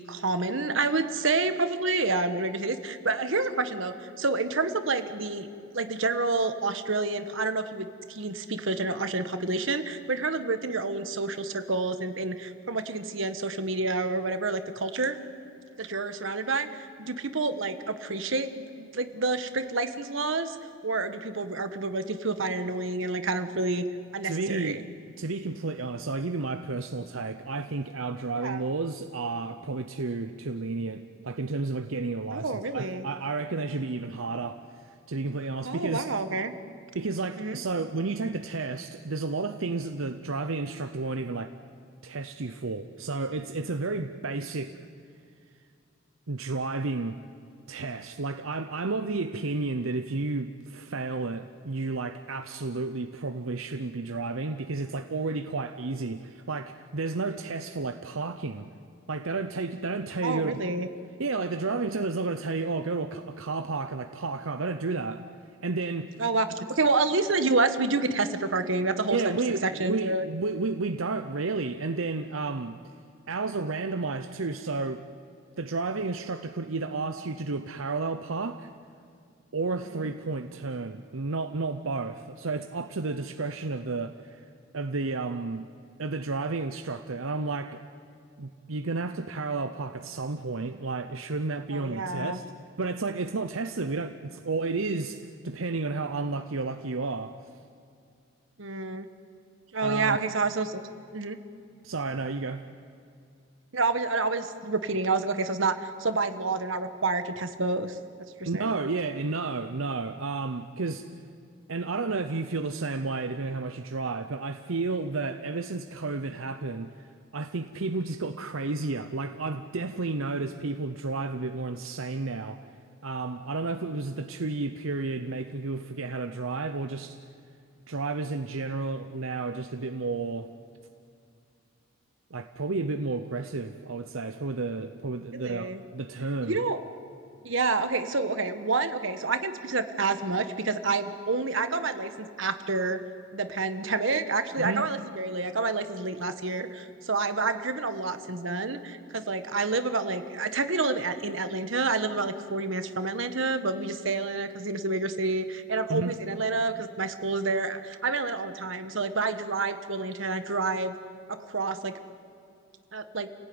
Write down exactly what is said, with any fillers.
common, I would say, probably. Yeah, I'm gonna say this. But here's a question though. So in terms of like the like the general Australian, I don't know if you would you can speak for the general Australian population, but in terms of within your own social circles and, and from what you can see on social media or whatever, like the culture that you're surrounded by, do people like appreciate like the strict license laws, or do people are people do people find it annoying and like kind of really unnecessary? To be, to be completely honest, I'll give you my personal take. I think our driving yeah. laws are probably too too lenient, like in terms of like getting a license. Oh, really? I, I reckon they should be even harder, to be completely honest. Oh, because wow, okay. Because like mm-hmm. so when you take the test, there's a lot of things that the driving instructor won't even like test you for. So it's it's a very basic driving test. Like I'm, I'm of the opinion that if you fail it, you like absolutely probably shouldn't be driving, because it's like already quite easy. Like there's no test for like parking. Like they don't take, they don't tell you. Oh, really? Yeah, like the driving center's not going to tell you, oh, go to a, a car park and like park up. They don't do that. And then oh wow. Okay, well at least in the U S we do get tested for parking. That's a whole yeah, we, section. We, we, we we don't really. And then um, ours are randomized too, so the driving instructor could either ask you to do a parallel park or a three-point turn, not not both. So it's up to the discretion of the of the um of the driving instructor. And I'm like, you're gonna have to parallel park at some point. Like, shouldn't that be oh, on yeah. the test? But it's like it's not tested. We don't. It's or it is depending on how unlucky or lucky you are. Mm. Oh um, yeah. Okay. So I was. So, mm-hmm. Sorry. No. You go. No, I was, I was repeating. I was like, okay, so it's not, so by law, they're not required to test both. That's what you're saying. No, yeah, no, no. Um, because, and I don't know if you feel the same way, depending on how much you drive, but I feel that ever since COVID happened, I think people just got crazier. Like, I've definitely noticed people drive a bit more insane now. Um, I don't know if it was the two-year period making people forget how to drive, or just drivers in general now are just a bit more... like probably a bit more aggressive, I would say. It's probably the probably the, the, the term. You know, yeah. Okay. So okay, one. Okay. So I can speak to that as much because I only I got my license after the pandemic. Actually, mm-hmm. I got my license very late. I got my license late last year. So I've I've driven a lot since then. Cause like I live about like I technically don't live in Atlanta. I live about like forty minutes from Atlanta, but we just say Atlanta because it's a bigger city, and I'm mm-hmm. always in Atlanta because my school is there. I'm in Atlanta all the time. So like, but I drive to Atlanta. And I drive across like. Uh, like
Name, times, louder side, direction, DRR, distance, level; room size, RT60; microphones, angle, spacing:
voice 1, 0.1-5.5 5.7-15.2 15.8-20.6 20.8-23.8 24.1-24.8 28.4-28.6 32.3-33.0 35.6-36.5 37.4-37.6 60.2-60.9 66.2-69.2 69.5-70.2 79.9-80.1 91.7-92.4 98.6-99.1 99.7-100.8 101.1-101.4 103.7-108.0 108.4-108.7 135.3-135.8 136.4-136.8 137.4-143.0 143.3-160.9 161.4-161.9 162.9-163.3, right 3 dB, 70° right, 10 dB, 1.4 m, -28 dB
voice 2, 24.2-24.8 25.2-36.1 36.9-41.5 42.0-44.7 46.3-47.2 47.7-58.7 59.1-60.6 61.2-65.2 65.6-66.2 69.1-72.8 73.3-75.0 75.6-78.7 79.5-84.5 84.7-85.7 86.0-87.8 88.4-92.4 92.8-97.3 99.8-100.2 101.8-102.6 108.5-111.1 111.7-117.1 117.3-122.7 123.0-127.2 127.9-130.5 132.3-135.7 135.9-136.6 144.6-144.9 155.9-156.1, right 3 dB, 85° right, 8 dB, 0.8 m, -32 dB
29.0 x 17.0 x 9.7 m, 2.4 s
head